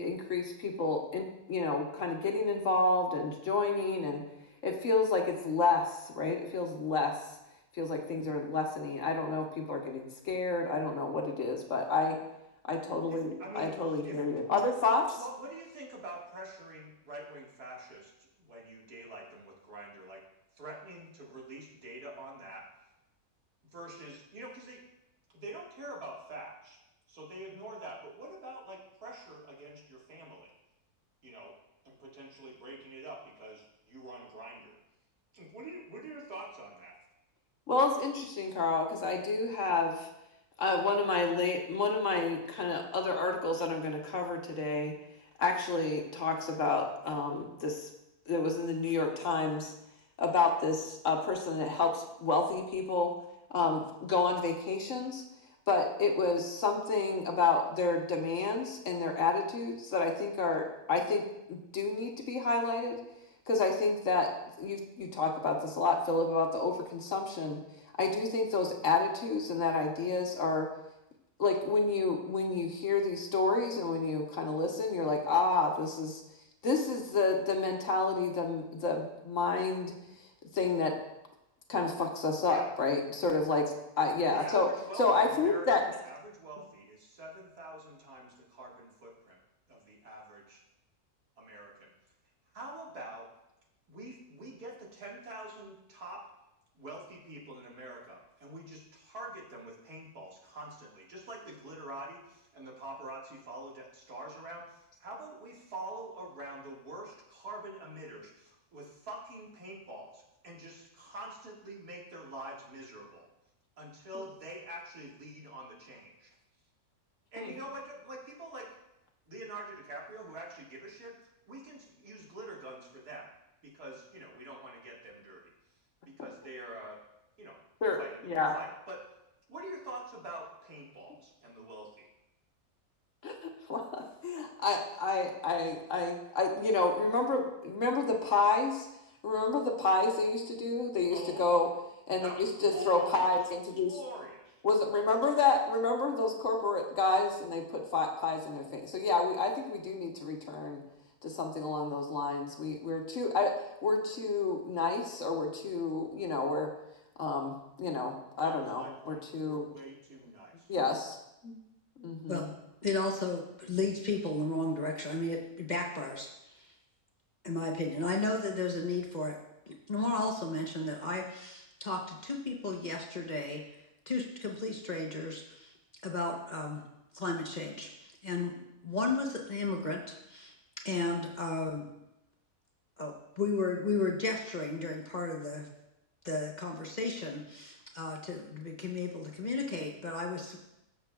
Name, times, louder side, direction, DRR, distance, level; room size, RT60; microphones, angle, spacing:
voice 1, 0.0-4.2 4.6-7.1 7.7-12.2 12.7-15.2 37.7-40.1 40.6-44.9 45.4-47.9 48.3-49.7 50.2-53.1 53.5-55.2 55.7-61.2 61.5-63.0 63.5-64.3 64.6-67.6 68.0-70.7 71.4-76.2 76.6-79.9 80.5-80.9 81.7-83.6 84.0-84.7 85.0-85.8 117.4-117.5 127.8-128.0 128.2-128.5 133.2-138.9 139.2-141.7 142.1-143.9 144.6-150.8 151.2-153.5 153.8-156.7 157.2-159.6 160.7-161.2 161.4-161.5 162.0-162.5, left 3 dB, 60° left, 2 dB, 1.3 m, -30 dB
voice 2, 13.1-13.8 14.0-14.2 15.2-18.1 18.4-20.2 20.5-22.6 23.7-24.8 25.3-26.8 27.1-30.5 31.2-31.5 31.8-34.8 35.3-37.0 82.5-82.7 84.3-89.4 89.7-90.6 91.4-91.9 92.5-93.3 93.9-96.2 96.8-113.3 113.8-116.3 117.3-118.7 119.3-121.2 121.5-123.3 123.6-125.5 126.0-127.0 127.4-127.6 128.0-129.0 129.5-132.1 141.1-141.5 142.2-143.4 143.7-144.6 158.4-160.7, right 1 dB, 90° right, -3 dB, 2.3 m, -45 dB
voice 3, 162.8-166.7 167.4-169.4 169.7-175.7 176.0-176.8 177.1-178.5 178.8-180.5 180.8-181.9 183.0-185.7 186.2-190.6, left 3 dB, 40° left, 0 dB, 0.7 m, -34 dB
14.5 x 6.9 x 2.3 m, 0.88 s
omnidirectional pair, 1.6 m